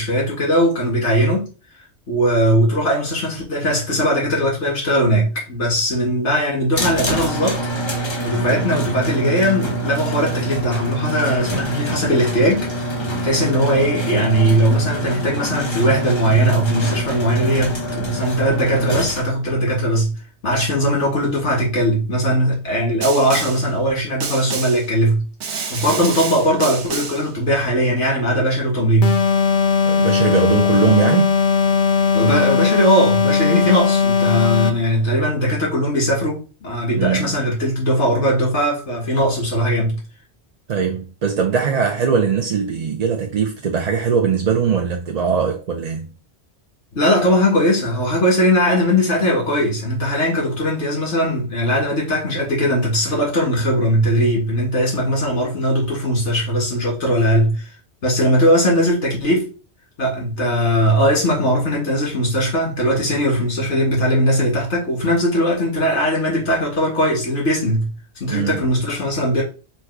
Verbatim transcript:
مستشفيات وكده وكانوا بيتعينوا و... وتروح اي مستشفى مثلا تلاقي فيها ست سبع دكاتره دلوقتي بقى بيشتغلوا هناك. بس من بقى يعني من الدفعه اللي قبلنا بالظبط ودفعتنا والدفعات اللي جايه لغوا حوار التكليف ده، عملوا حاجه اسمها تكليف حسب الاحتياج، بحيث ان هو ايه يعني لو مثلا انت محتاج مثلا في الوحده المعينه او في المستشفى المعينه ديت مثلا ثلاث دكاتره بس، هتاخد ثلاث دكاتره بس. ما عادش في نظام ان هو كل الدفعه هتتكلم مثلا، يعني الاول عشرة مثلا اول عشرين دفعه بس هم اللي هيتكلفوا. برضه مطبق برضه على كل الكليات الطبيه حاليا يعني، ما عدا بشري وتمريض. بشري بياخدوهم كلهم يعني؟ ب- بشري اه بشري يعني في نقص، انت يعني تقريبا الدكاتره كلهم بيسافروا، ما بيبقاش مثلا غير تلت الدفعه او ربع الدفعه، ففي نقص بصراحه جامد. ايوه، بس طب ده حاجه حلوه للناس اللي بيجي لها تكليف، بتبقى حاجه حلوه بالنسبه لهم ولا بتبقى عائق ولا ايه؟ لا لا طبعا حاجه كويسه، هو حاجه كويسه لان العائد المادي ساعتها هيبقى كويس. يعني انت حاليا كدكتور امتياز مثلا يعني العائد المادي بتاعك مش قد كده، انت بتستفاد اكتر من الخبره من التدريب، ان انت اسمك مثلا معروف ان انا دكتور في مستشفى بس مش اكتر ولا اقل. بس لما تبقى مثلا نازل تكليف، لا انت اه اسمك معروف ان انت نازل في المستشفى، انت دلوقتي سينيور في المستشفى دي بتعلم الناس اللي تحتك، وفي نفس الوقت انت لا العائد المادي بتاعك يعتبر كويس لانه بيسند. بس انت شفتك في امم المستشفى مثلا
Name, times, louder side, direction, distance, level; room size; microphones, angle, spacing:
voice 1, 0.0-1.5 2.1-7.7 8.2-12.7 13.2-20.2 20.4-25.2 25.7-29.2 32.1-40.0 46.9-57.7 58.0-59.5 60.0-67.9 68.2-69.4, equal, 80° left, 2.1 m, -19 dB
sound 1, 6.7-19.2, right 2 dB, 25° left, 1.0 m, -25 dB
Snare drum, 23.0-23.7 24.2-24.9 25.4-27.3, right 5 dB, 90° right, 1.1 m, -28 dB
sound 2, 29.0-34.9, left 5 dB, 55° left, 0.7 m, -17 dB
voice 2, 29.9-31.4 36.9-37.3 40.7-46.1 68.3-68.6, right 6 dB, 50° right, 0.5 m, -20 dB
4.1 x 2.3 x 4.5 m
omnidirectional pair, 1.2 m